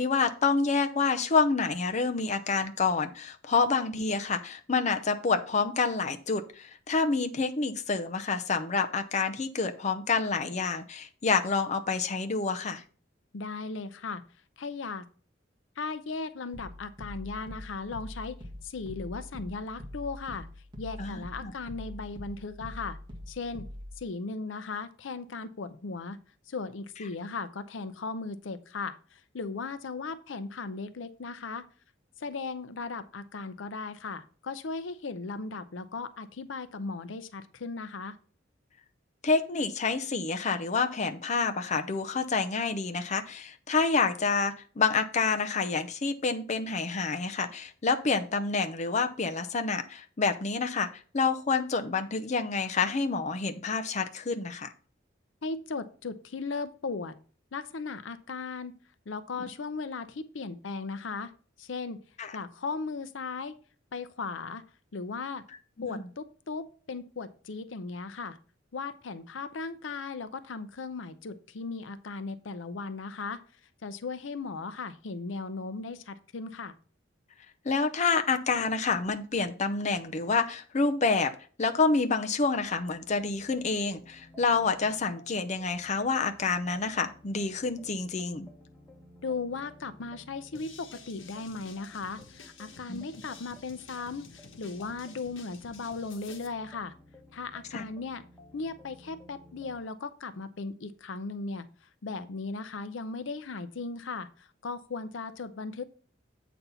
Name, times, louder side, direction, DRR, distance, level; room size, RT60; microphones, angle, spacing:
voice 1, 0.0-12.8 21.0-21.5 39.2-54.7 62.2-62.3 65.8-66.0 77.6-81.3 81.6-88.5 92.9-93.0 97.7-97.8, left 4 dB, 40° left, 6 dB, 0.6 m, -28 dB
voice 2, 13.3-14.2 14.6-15.0 15.8-20.5 20.8-23.0 23.3-23.6 24.0-26.2 26.5-31.6 32.2-38.2 55.4-57.2 57.5-58.7 59.1-61.3 61.6-62.0 62.3-63.6 63.9-64.6 64.9-65.4 65.8-68.4 68.7-73.4 73.8-76.7 89.2-94.3 94.6-96.9 97.3-98.2 98.5-101.7 102.0-105.8, left 4 dB, 75° left, 12 dB, 0.6 m, -37 dB
sound 1, 16.5-24.0, left 1 dB, 25° right, 1.6 m, -44 dB
sound 2, 82.5-99.8, left 1 dB, 5° left, 1.3 m, -56 dB
sound 3, 90.5-96.5, left 5 dB, 90° left, 1.3 m, -51 dB
8.1 x 4.3 x 5.5 m, 0.40 s
head